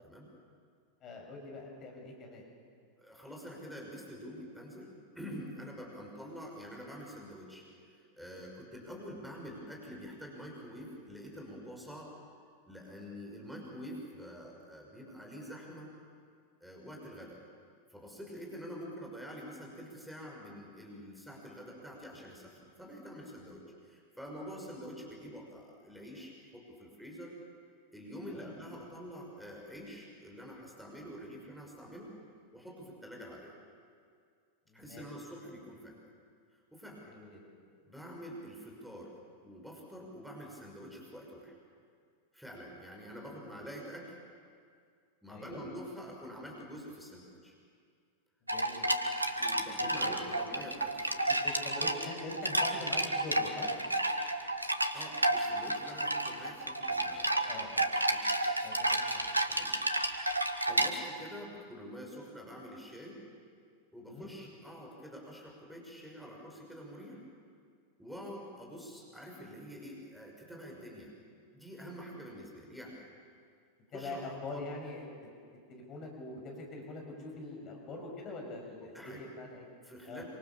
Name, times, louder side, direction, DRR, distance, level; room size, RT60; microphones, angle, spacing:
voice 1, 1.0-2.4 28.3-28.5 34.7-35.0 37.1-37.4 45.3-45.6 48.4-48.9 50.0-50.4 51.3-53.7 57.5-57.9 58.6-59.2 59.7-59.8 60.7-60.9 64.1-64.3 73.9-75.3 75.7-79.6 80.0-80.2, left 2 dB, 30° left, 1 dB, 6.7 m, -44 dB
voice 2, 3.0-12.1 12.7-15.9 16.6-17.4 17.9-27.3 27.9-32.2 32.5-33.5 34.7-36.0 36.5-37.0 37.8-39.1 39.4-41.6 42.3-44.1 45.2-47.5 49.4-51.3 54.9-57.7 58.0-58.6 59.5-59.7 60.3-63.2 63.9-67.2 68.0-71.1 71.5-73.0 73.9-74.6 78.8-79.2 79.8-80.2, equal, ahead, -1 dB, 6.4 m, -47 dB
Bamboo Chimes A, 48.5-60.9, right 1 dB, 85° right, 1.7 m, -31 dB
27.5 x 25.5 x 7.3 m, 2.2 s
figure-of-eight pair, 90°, 0 cm